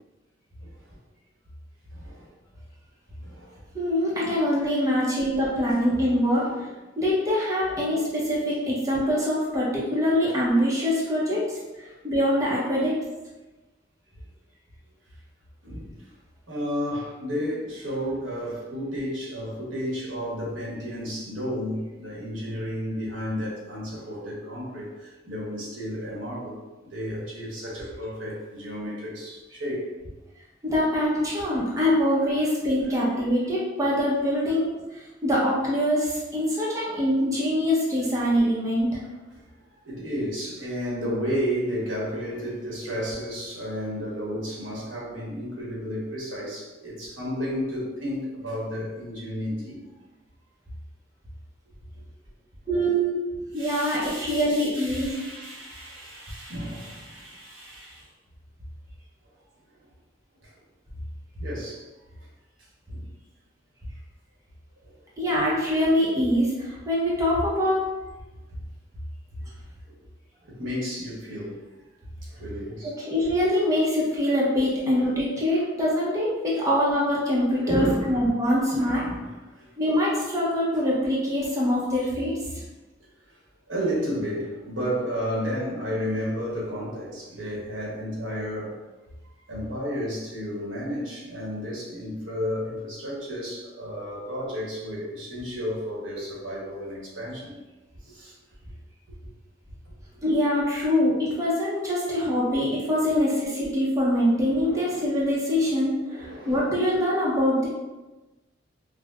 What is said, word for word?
Hmm, I can only imagine the planning involved. Did they have any specific examples of particularly ambitious projects beyond the aqueducts? Uh, they showed uh, footage uh, footage of the Pantheon's dome. The engineering behind that unsupported concrete dome is still a marvel. They achieved such a perfect geometric shape. The Pantheon. I've always been captivated by the building, the oculus, in such an ingenious design element. It is, and the way they calculated the stresses and the loads must have been incredibly precise. It's humbling to think about the ingenuity. Yeah, it really is. Yes. Yeah, it really is. When we talk about It makes you feel. It really is. it, it really makes you feel a bit inadequate, doesn't it? With all our computers and advanced math, we might struggle to replicate some of their feats. A little bit, but uh, then I remember the context. They had entire empires to manage, and these infra- infrastructures uh, projects were essential for their survival and expansion. Yeah, true. It wasn't just a hobby, it was a necessity for maintaining their civilization. What do you learn about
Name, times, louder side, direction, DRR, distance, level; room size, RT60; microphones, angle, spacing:
voice 1, 0.6-1.0 1.9-2.3 3.2-3.6 4.7-5.0 6.3-6.6 11.9-12.0 15.6-16.1 16.5-26.6 26.9-30.1 39.3-39.4 39.7-49.8 53.5-58.1 60.4-60.5 61.4-61.8 62.9-63.1 63.9-64.0 64.8-64.9 69.9-70.0 70.4-71.8 72.2-72.9 75.5-75.6 77.6-78.3 78.8-79.7 83.3-83.4 83.7-88.8 89.5-97.6 98.0-98.3 98.6-98.7 99.2-99.3 103.0-103.2 104.5-105.0 106.1-106.6, equal, 85° right, -4 dB, 1.1 m, -32 dB
voice 2, 3.7-6.7 7.0-11.6 12.0-13.0 30.6-39.0 52.7-53.2 53.5-55.1 65.2-67.8 72.8-79.0 79.8-82.3 100.2-107.7, equal, 15° right, -6 dB, 0.7 m, -24 dB
5.1 x 2.1 x 2.4 m, 1.1 s
head